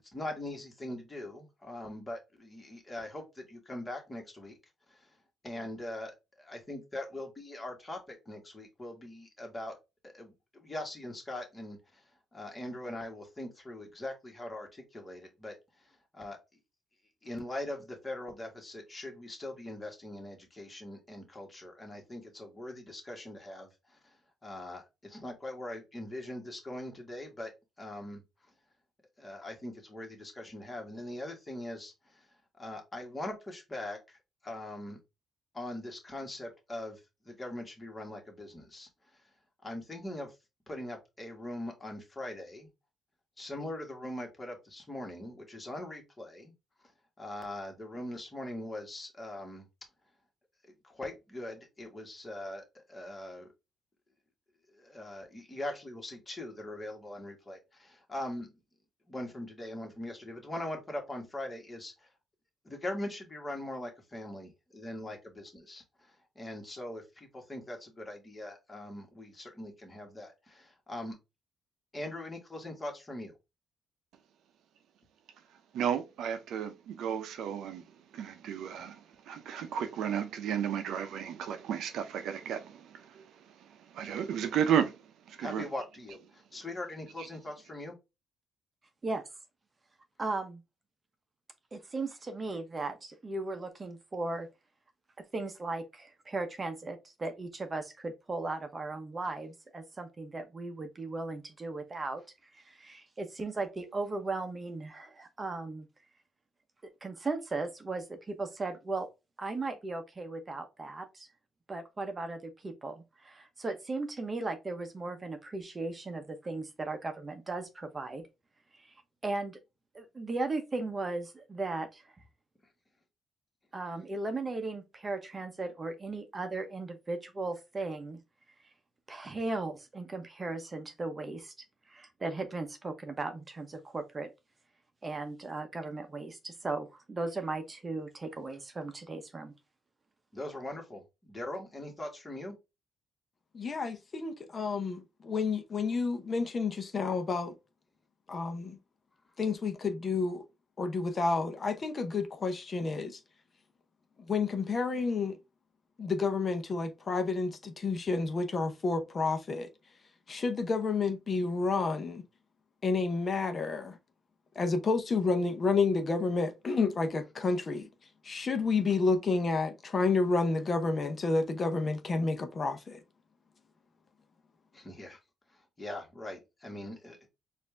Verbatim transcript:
It's not an easy thing to do, um, but y- I hope that you come back next week. And uh, I think that will be our topic next week. Will be about uh, Yossi and Scott and uh, Andrew and I will think through exactly how to articulate it. But uh, in light of the federal deficit, should we still be investing in education and culture? And I think it's a worthy discussion to have. Uh, it's not quite where I envisioned this going today, but um, uh, I think it's a worthy discussion to have. And then the other thing is, uh, I want to push back um, on this concept of the government should be run like a business. I'm thinking of putting up a room on Friday, similar to the room I put up this morning, which is on replay. Uh, the room this morning was um, quite good. It was, uh, uh, uh, you actually will see two that are available on replay. Um, one from today and one from yesterday. But the one I want to put up on Friday is the government should be run more like a family than like a business. And so if people think that's a good idea, um, we certainly can have that. Um, Andrew, any closing thoughts from you? No, I have to go, so I'm going to do a, a quick run out to the end of my driveway and collect my stuff I got to get. But it was a good room. It was a good Happy room. Walk to you. Sweetheart, any closing thoughts from you? Yes. Um, it seems to me that you were looking for things like paratransit that each of us could pull out of our own lives as something that we would be willing to do without. It seems like the overwhelming um, consensus was that people said, well, I might be okay without that, but what about other people? So it seemed to me like there was more of an appreciation of the things that our government does provide. And the other thing was that um, eliminating paratransit or any other individual thing pales in comparison to the waste that had been spoken about in terms of corporate and uh, government waste. So those are my two takeaways from today's room. Those were wonderful. Daryl, any thoughts from you? Yeah, I think um, when you, when you mentioned just now about um, things we could do or do without, I think a good question is, when comparing the government to like private institutions which are for profit, should the government be run in a manner, as opposed to running running the government like a country, should we be looking at trying to run the government so that the government can make a profit? Yeah, yeah, right. I mean,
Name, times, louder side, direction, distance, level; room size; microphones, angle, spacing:
voice 1, 0.1-4.5 4.9-5.1 5.4-9.7 10.0-12.0 12.3-15.6 15.9-16.4 17.2-24.2 24.4-27.5 27.8-28.2 29.2-32.3 32.6-35.0 35.5-37.0 37.3-38.9 39.6-40.3 40.7-42.7 43.4-46.5 47.2-49.7 50.6-53.5 54.7-58.5 59.1-62.1 62.7-71.2 71.9-73.3 85.4-88.0 140.3-142.6 174.7-175.2 175.5-177.3, left 1 dB, 20° left, 1.8 m, -41 dB
voice 2, 75.7-77.8 78.1-85.7 87.2-87.3, right 8 dB, 80° right, 0.6 m, -33 dB
voice 3, 90.2-90.6 91.7-94.5 95.2-102.2 102.5-105.9 106.8-109.1 109.4-111.3 111.7-118.2 118.8-118.9 119.2-119.6 119.9-122.0 123.7-128.2 129.1-131.5 131.9-134.3 135.0-139.5, right 3 dB, 30° right, 0.8 m, -37 dB
voice 4, 143.5-147.5 148.3-148.8 149.4-150.4 150.8-153.2 154.3-155.4 156.0-159.7 160.3-162.2 162.8-164.0 164.6-167.9 168.2-173.0, left 4 dB, 40° left, 0.8 m, -30 dB
4.2 x 2.6 x 3.4 m
cardioid pair, 90°, 0 cm